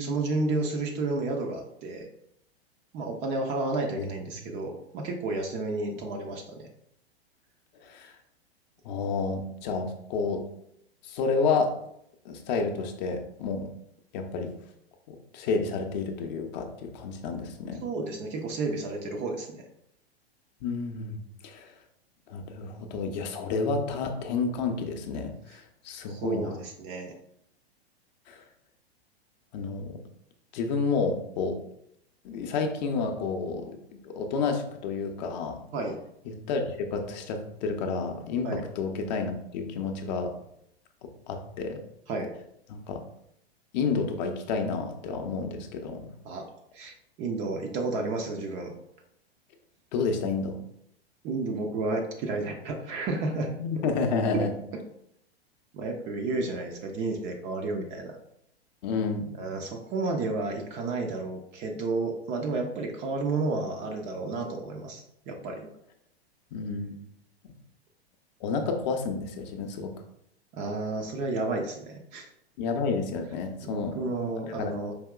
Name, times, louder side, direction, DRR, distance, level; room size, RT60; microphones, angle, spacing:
voice 1, 0.0-2.1 2.9-6.6 17.8-19.5 26.1-27.1 35.7-36.0 38.4-38.6 42.1-42.3 46.2-46.5 46.7-48.7 51.2-53.6 54.3-54.4 54.7-54.8 55.7-58.2 59.4-65.6 70.5-72.3 73.6-74.9, right 3 dB, 25° right, 3 dB, 0.4 m, -31 dB
voice 2, 7.8-8.1 8.8-10.4 11.0-11.7 12.2-13.7 14.1-14.5 15.1-17.8 20.6-21.7 22.3-26.6 28.3-28.4 29.5-29.9 30.5-31.6 32.2-35.6 36.3-40.3 41.0-41.8 42.7-43.0 43.7-46.1 49.9-50.6 53.6-54.5 58.8-59.3 66.5-67.0 68.4-69.9 72.6-74.1 74.6-74.7, left 4 dB, 45° left, 5 dB, 0.6 m, -30 dB
4.7 x 2.8 x 2.3 m, 0.75 s
figure-of-eight pair, 105°, 32 cm